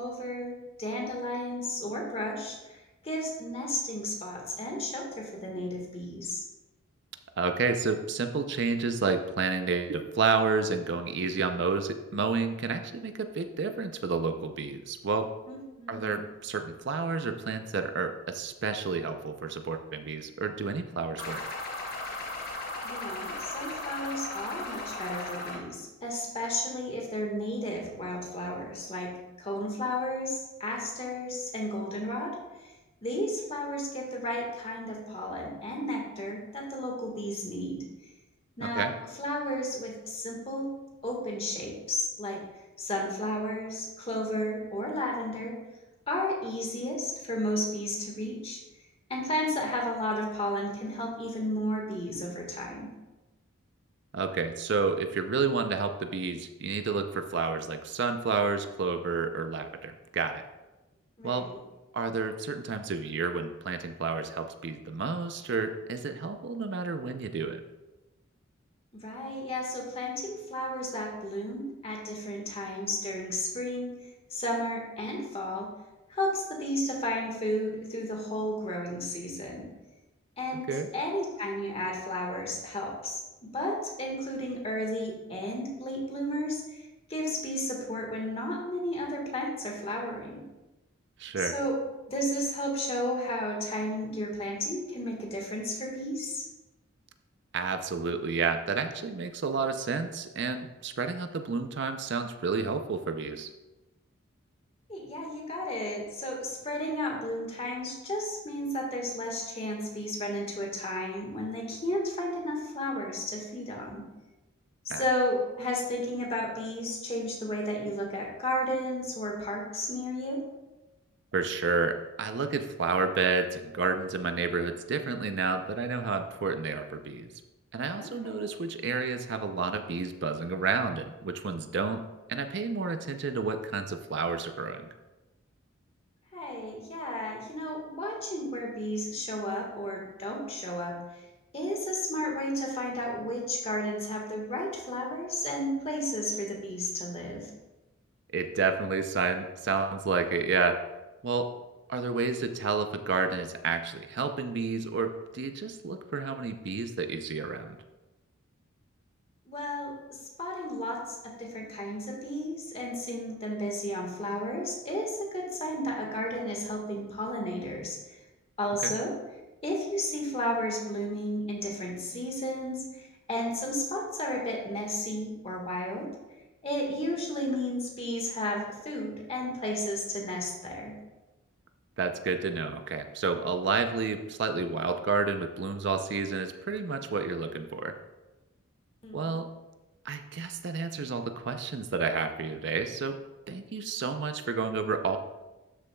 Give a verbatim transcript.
clover, dandelions, or brush gives nesting spots and shelter for the native bees. Okay, so simple changes like planting native flowers and going easy on mows- mowing can actually make a big difference for the local bees. Well, are Mhm. there certain flowers or plants that are especially helpful for supporting bees, or do any flowers work? You know, sunflowers are much better for bees, especially if they're native wildflowers like coneflowers, asters, and goldenrod. These flowers give the right kind of pollen and nectar that the local bees need. Now, Okay. flowers with simple, open shapes like sunflowers, clover, or lavender are easiest for most bees to reach, and plants that have a lot of pollen can help even more bees over time. Okay, so if you're really wanting to help the bees, you need to look for flowers like sunflowers, clover, or lavender. Got it. Right. Well, are there certain times of year when planting flowers helps bees the most, or is it helpful no matter when you do it? Right, yeah. So planting flowers that bloom at different times during spring, summer, and fall helps the bees to find food through the whole growing season. And Okay. any time you add flowers helps, but including early and late bloomers gives bees support when not many other plants are flowering. Sure. So, does this help show how timing your planting can make a difference for bees? Absolutely, yeah. That actually makes a lot of sense, and spreading out the bloom time sounds really helpful for bees. Hey, yeah, you got it. So, spreading out bloom times just means that there's less chance bees run into a time when they can't find enough flowers to feed on. Yeah. So, has thinking about bees changed the way that you look at gardens or parks near you? For sure. I look at flower beds and gardens in my neighborhoods differently now that I know how important they are for bees. And I also Okay. notice which areas have a lot of bees buzzing around and which ones don't, and I pay more attention to what kinds of flowers are growing. Hey, yeah, you know, watching where bees show up or don't show up is a smart way to find out which gardens have the right flowers and places for the bees to live. It definitely si- sounds like it, yeah. Well, are there ways to tell if a garden is actually helping bees, or do you just look for how many bees that you see around? Well, spotting lots of different kinds of bees and seeing them busy on flowers is a good sign that a garden is helping pollinators. Okay. Also, if you see flowers blooming in different seasons and some spots are a bit messy or wild, it usually means bees have food and places to nest there. That's good to know. Okay. So a lively, slightly wild garden with blooms all season is pretty much what you're looking for. Mhm. Well, I guess that answers all the questions that I have for you today. So thank you so much for going over all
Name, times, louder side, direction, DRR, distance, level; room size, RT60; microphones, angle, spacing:
voice 1, 0.0-6.4 15.5-16.2 22.8-32.7 33.0-37.8 38.6-38.9 39.2-40.7 41.0-42.4 42.8-45.6 46.1-48.6 49.1-52.9 61.2-61.6 68.9-73.9 74.3-75.7 76.1-79.7 80.4-86.8 87.1-90.4 91.4-91.8 92.1-96.5 104.9-114.1 114.8-120.4 128.0-128.5 136.3-141.2 141.5-147.5 159.5-159.9 160.4-168.2 168.6-169.1 169.6-176.1 176.6-180.9 189.0-189.4, left 1 dB, 30° left, 0 dB, 1.5 m, -33 dB
voice 2, 7.4-15.3 15.9-21.4 38.6-38.9 54.1-60.4 61.2-61.5 61.9-67.6 80.7-80.9 91.2-91.5 97.5-103.5 114.9-115.0 121.3-127.3 127.7-132.0 132.3-134.9 148.3-150.8 151.2-151.5 151.9-157.8 168.8-168.9 182.0-188.0 189.1-189.5 190.0-193.2 193.5-195.2, right 4 dB, 60° right, 8 dB, 0.5 m, -30 dB
sound 1, 21.2-25.6, left 2 dB, 50° left, 1.3 m, -36 dB
12.0 x 6.8 x 2.3 m, 1.1 s
head